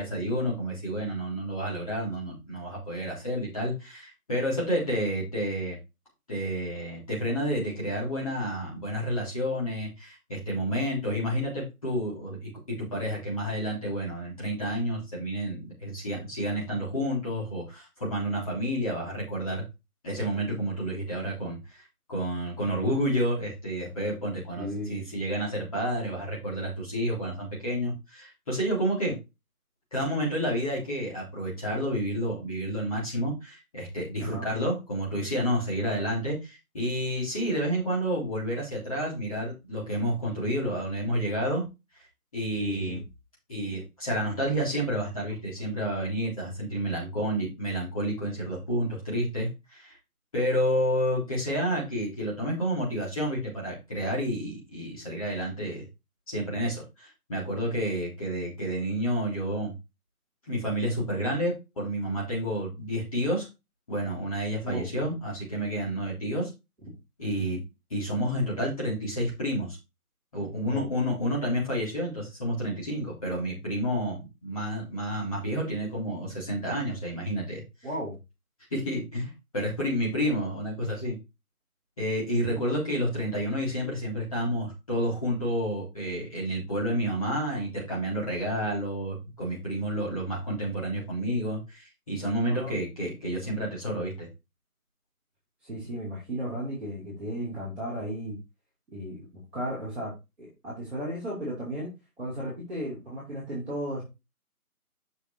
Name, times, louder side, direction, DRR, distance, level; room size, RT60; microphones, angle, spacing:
voice 1, 0.0-5.8 6.3-19.6 20.0-21.8 22.1-29.2 29.9-41.6 42.3-43.0 43.5-50.0 50.3-55.8 56.3-59.7 60.5-63.5 63.9-66.5 67.2-67.6 67.9-69.8 70.3-77.6 78.7-81.2 82.0-94.3, equal, 25° left, -5 dB, 3.8 m, -30 dB
voice 2, 24.6-25.2 34.2-34.5 42.6-43.0 64.6-64.9 67.4-67.5 70.7-70.9 77.8-78.2 82.3-82.6 92.4-92.7 95.6-98.4 98.9-100.1 100.4-101.9 102.2-104.0, equal, ahead, -15 dB, 3.4 m, -35 dB
6.9 x 6.1 x 4.5 m, 0.24 s
figure-of-eight pair, 160°, 45 cm